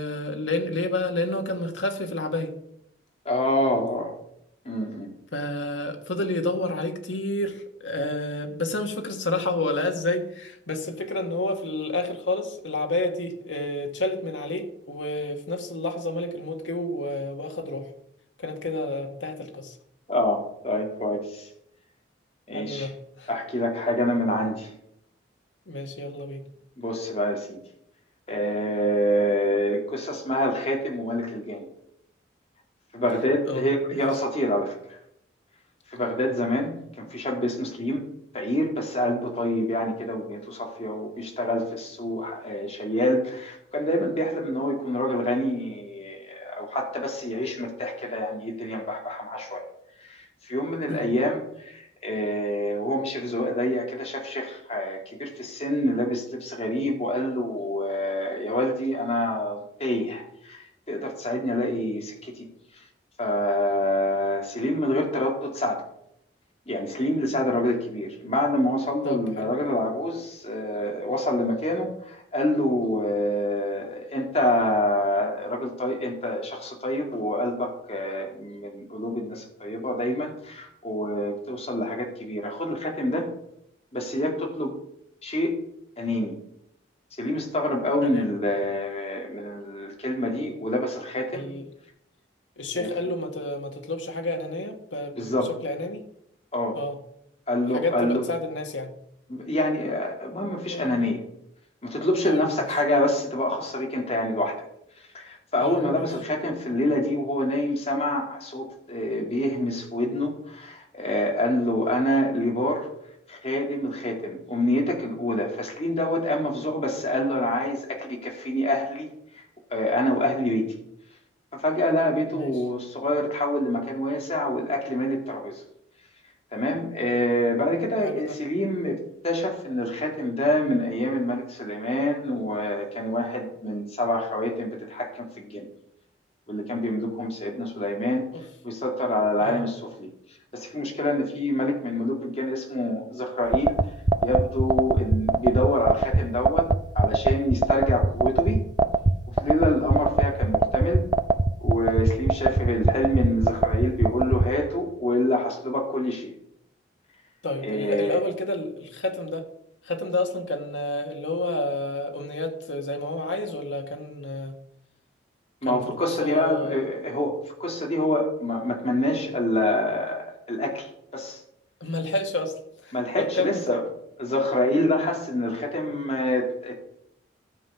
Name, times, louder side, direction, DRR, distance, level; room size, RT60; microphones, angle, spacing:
voice 1, 0.0-2.5 5.3-17.9 18.4-19.7 22.5-23.3 25.7-26.4 33.5-33.7 33.9-34.1 50.9-51.1 69.0-69.5 88.0-88.3 91.3-91.7 92.6-95.3 95.6-96.0 96.7-97.0 97.7-98.9 100.7-101.1 102.3-102.5 105.6-106.1 122.3-122.5 128.0-128.3 138.3-138.4 139.4-139.6 157.4-159.4 159.8-164.6 165.6-166.8 171.8-172.5 172.8-173.8, left 2 dB, 85° left, 5 dB, 1.5 m, -29 dB
voice 2, 3.3-4.1 4.7-5.1 20.1-21.5 22.5-22.9 23.3-24.7 26.8-27.6 28.3-31.7 32.9-34.8 35.9-38.1 38.3-49.6 50.1-62.5 63.2-65.8 66.7-83.3 83.9-84.8 85.2-85.5 86.0-86.3 87.2-91.5 92.7-92.9 95.2-95.5 96.5-96.8 97.5-98.2 99.3-101.2 101.8-104.6 105.1-112.9 113.3-119.1 119.7-120.6 121.5-125.5 126.5-129.0 129.2-135.7 136.5-138.2 138.6-140.1 140.5-143.8 144.2-146.7 146.9-148.6 149.4-151.0 151.6-156.3 157.6-158.2 165.6-171.4 172.9-173.8 174.2-176.8, left 1 dB, 35° left, 1 dB, 2.4 m, -26 dB
sound 1, 143.5-154.5, right 2 dB, 20° right, 0.4 m, -20 dB
12.5 x 7.4 x 5.6 m, 0.75 s
head